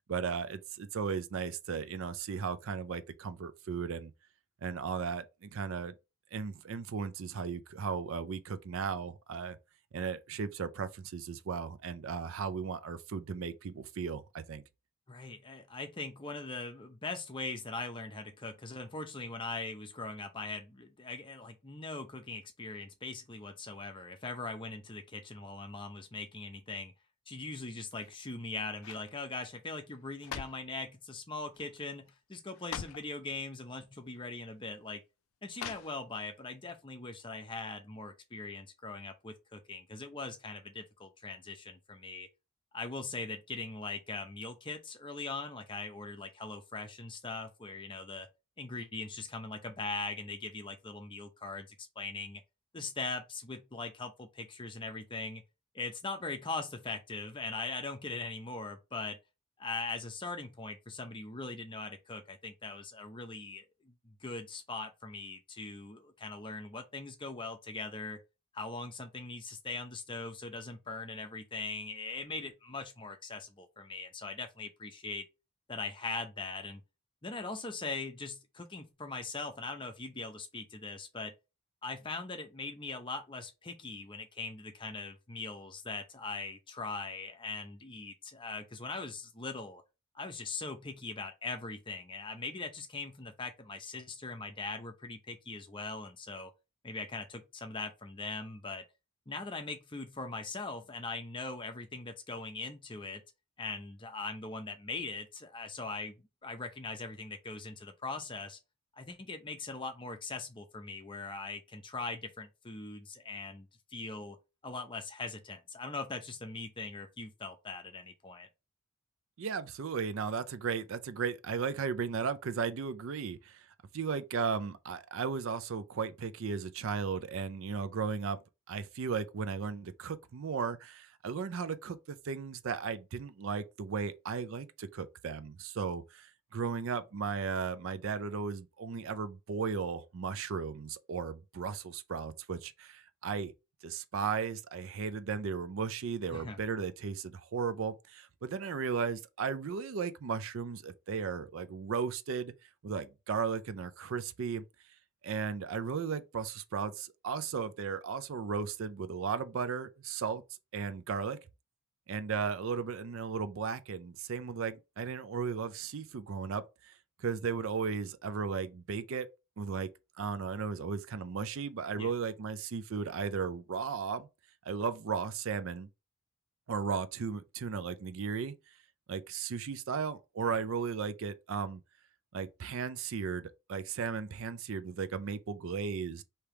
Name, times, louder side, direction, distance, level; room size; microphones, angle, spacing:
voice 1, 0.0-4.1 4.6-5.9 6.3-9.6 9.9-14.6 119.4-123.7 123.9-128.4 128.7-143.5 143.8-152.5 152.8-154.6 155.2-160.4 160.7-161.4 162.1-166.9 167.2-169.3 169.6-169.9 170.2-174.3 174.7-175.9 176.7-178.5 179.1-181.8 182.3-186.2, right 6 dB, 60° right, 0.4 m, -35 dB
voice 2, 15.1-26.9 27.3-35.0 35.4-42.3 42.7-48.3 48.6-52.4 52.7-55.4 55.7-59.2 59.6-68.2 68.5-75.2 75.7-76.8 77.2-81.3 81.8-89.8 90.1-96.5 96.8-98.8 99.3-103.2 103.6-108.6 109.0-114.4 114.6-118.5 146.3-146.6 172.0-172.1, left 3 dB, 20° left, 0.6 m, -41 dB
sound 1, 27.9-28.4 28.8-29.1 29.9-30.7 31.5-31.8 32.1-32.2 32.5-33.1 34.1-34.2 35.5-36.3 36.7-36.8, left 8 dB, 70° left, 0.4 m, -43 dB
3.4 x 2.8 x 4.6 m
head